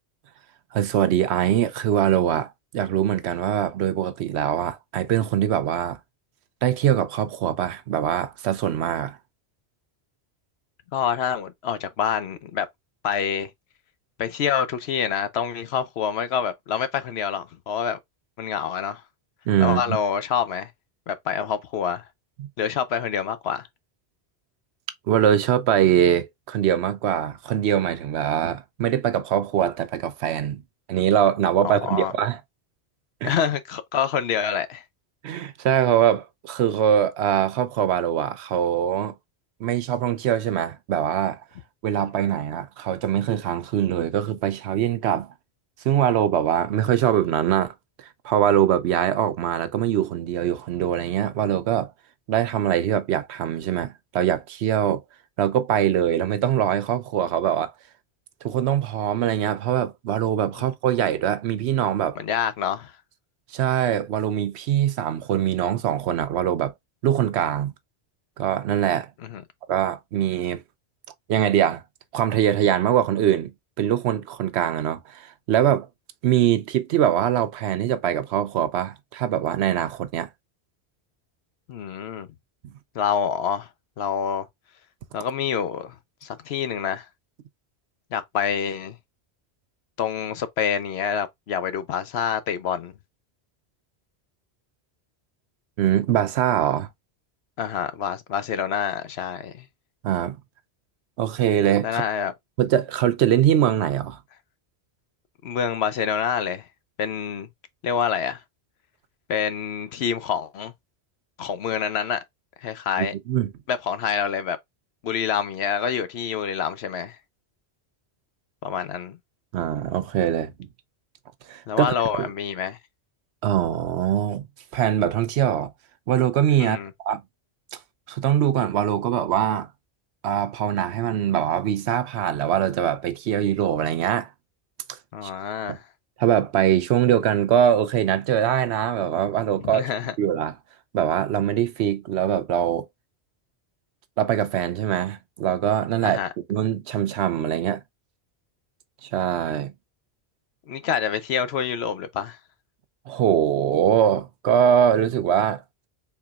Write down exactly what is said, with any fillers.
เฮ้ยสวัสดีไอซ์คือว่าเราอะอยากรู้เหมือนกันว่าแบบโดยปกติแล้วอะไอซ์เป็นคนที่แบบว่าได้เที่ยวกับครอบครัวป่ะแบบว่าสัดส่วนมากอะก็ถ้าหมดออกจากบ้านแบบไปไปเที่ยวทุกที่อะนะต้องมีครอบครัวไม่ก็แบบเราไม่ไปคนเดียวหรอกเพราะว่าแบบมันเหงาอะเนาะอืแล้วว่าเรามชอบไหมแบบไปกับครอบครัวหรือชอบไปคนเดียวมากกว่าว่าเราชอบไปคนเดียวมากกว่าคนเดียวหมายถึงแบบว่าไม่ได้ไปกับครอบครัวแต่ไปกับแฟนอันนี้เรานับว่าอ๋อ ไปคนเดียวป่ะ ก็คนเดียวแหละใช่เพราะแบบคือเขาอ่าครอบครัวบาโลอ่ะเขาไม่ชอบท่องเที่ยวใช่ไหมแบบว่าเวลาไปไหนอ่ะเขาจะไม่เคยค้างคืนเลยก็คือไปเช้าเย็นกลับซึ่งวาโลแบบว่าไม่ค่อยชอบแบบนั้นอ่ะพอวาโลแบบย้ายออกมาแล้วก็มาอยู่คนเดียวอยู่คอนโดอะไรเงี้ยวาโลก็ได้ทำอะไรที่แบบอยากทำใช่ไหมเราอยากเที่ยวเราก็ไปเลยเราไม่ต้องรอให้ครอบครัวเขาแบบว่าทุกคนต้องพร้อมอะไรเงี้ยเพราะแบบวาโลแบบครอบครัวใหญ่ด้วยมีพี่น้องแบบ มันยากเนาะใช่วาโลมีพี่สามคนมีน้องสองคนอะวาโลแบบลูกคนกลางก็นั่นแหละอือหือก็มียังไงเดียความทะเยอทะยานมากกว่าคนอื่นเป็นลูกคนคนกลางอะเนาะแล้วแบบมีทริปที่แบบว่าเราแพลนที่จะไปกับครอบครัวปะถ้าแบบว่าในอนาคตเนี้ยอืมเราเหรอเราเราก็มีอยู่สักที่หนึ่งนะอยากไปตรงสเปนเนี้ยแบบอยากไปดูบาร์ซ่าเตะบอล อืมบาซ่าเหรออ่าฮะบาร์บาร์เซโลนาใช่อ่าโอเคเลยเขาแล้วน่าแบบเขาจะเขาจะเล่นที่เมืองไหนเหรอเมืองบาร์เซโลนาเลยเป็นเรียกว่าอะไรอ่ะเป็นทีมของของเมืองนั้นๆอ่ะคล้าอืยมๆแบบของไทยเราเลยแบบบุรีรัมย์อย่างเงี้ยก็อยู่ที่บุรีรัมย์ใช่ไหมประมาณนั้นอ่าโอเคเลยก็คือ แล้วว่าเราอะมีไหมอ๋อแผนแบบท่องเที่ยวเหรอวาโลก็มีอืมนะแต่ว่าคือต้องดูก่อนวาโลก็แบบว่าอ่าภาวนาให้มันแบบว่าวีซ่าผ่านแล้วว่าเราจะแบบไปเที่ยวยุโรปอะไรเงี้ยอ่า ถ้าแบบไปช่วงเดียวกันก็โอเคนัดเจอได้นะแบบว่าวาโลก็อยู่ ละแบบว่าเราไม่ได้ฟิกแล้วแบบเราเราไปกับแฟนใช่ไหมเราก็นั่นแหละอ่าฮะนู่นช่ำๆอะไรเงี้ยใช่นี่กะจะไปเที่ยวทั่วยุโรปเลยปะโหก็รู้สึกว่า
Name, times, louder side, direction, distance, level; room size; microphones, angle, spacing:
voice 1, 0.7-6.0 6.6-9.2 19.5-20.0 22.4-22.5 25.1-30.6 30.9-32.4 33.2-33.4 35.2-39.1 39.6-41.4 41.8-45.3 45.8-47.7 48.2-51.9 52.3-55.0 55.4-57.7 58.4-62.2 63.5-66.7 67.0-67.7 68.4-69.1 69.7-70.6 71.3-71.8 72.1-73.5 73.8-75.9 76.2-80.3 95.8-96.9 100.0-100.4 101.2-102.0 102.6-104.2 113.0-113.5 119.5-120.5 121.5-121.9 122.2-122.3 123.4-124.5 124.7-125.7 126.1-127.2 128.1-129.7 130.2-134.3 134.9-135.3 135.7-135.8 136.2-139.9 140.2-140.5 140.9-142.9 144.2-147.8 149.0-149.7 153.1-155.6, right 10 dB, 80° right, 0.9 m, -22 dB
voice 2, 10.9-12.7 13.0-13.5 14.2-18.0 18.4-19.0 19.6-20.7 21.1-22.0 22.6-23.7 31.6-32.1 33.2-34.8 42.0-42.5 62.2-62.9 69.2-69.4 81.7-82.3 82.9-83.7 84.0-84.5 85.1-86.0 86.2-87.1 88.1-89.0 90.0-92.9 97.6-99.7 101.8-102.3 105.4-106.7 107.0-107.5 107.8-108.4 109.3-110.7 111.4-112.2 112.6-113.1 113.7-114.6 115.0-117.2 118.6-119.2 121.7-122.8 126.6-126.9 135.1-135.8 139.7-140.1 146.0-146.3 150.7-152.4, left 8 dB, 75° left, 0.9 m, -26 dB
4.5 x 3.6 x 2.3 m
omnidirectional pair, 1.1 m